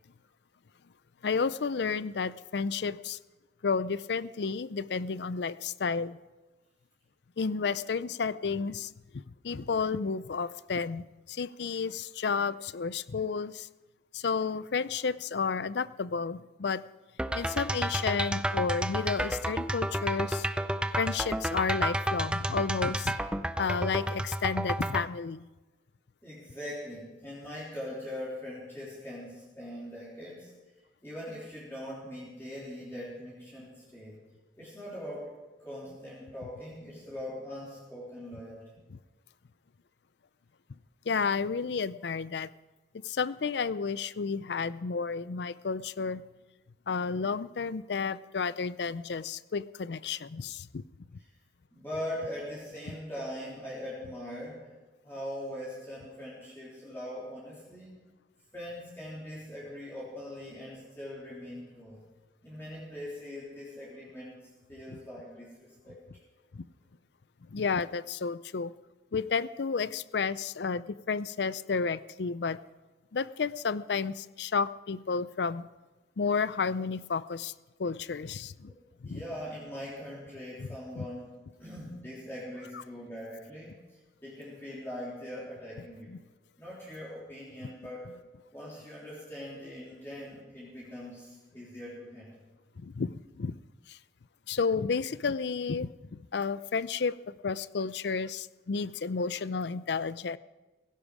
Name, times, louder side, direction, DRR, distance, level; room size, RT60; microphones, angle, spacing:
voice 1, 1.2-3.2 3.6-6.2 7.4-13.7 14.1-16.8 17.3-20.5 21.0-23.2 23.6-25.5 38.9-39.0 41.1-42.5 43.0-46.2 46.9-50.8 64.9-65.0 66.5-66.6 67.5-68.7 69.1-72.6 73.1-75.7 76.2-77.5 77.8-78.7 79.0-79.2 80.6-80.7 81.0-81.1 82.7-82.8 86.1-86.2 87.6-87.7 92.8-93.6 93.9-94.0 94.5-100.4, left 5 dB, 75° left, 17 dB, 0.5 m, -31 dB
sound 1, 17.2-25.1, right 1 dB, 5° right, 0.4 m, -31 dB
voice 2, 26.2-30.5 31.0-34.2 34.6-35.3 35.6-38.6 51.7-54.7 55.0-57.9 58.5-62.0 62.4-64.4 64.7-66.0 78.7-78.8 79.0-81.3 81.6-86.1 86.6-88.1 88.5-92.4, left 1 dB, 15° left, -8 dB, 3.4 m, -41 dB
16.5 x 15.5 x 4.9 m, 1.2 s
head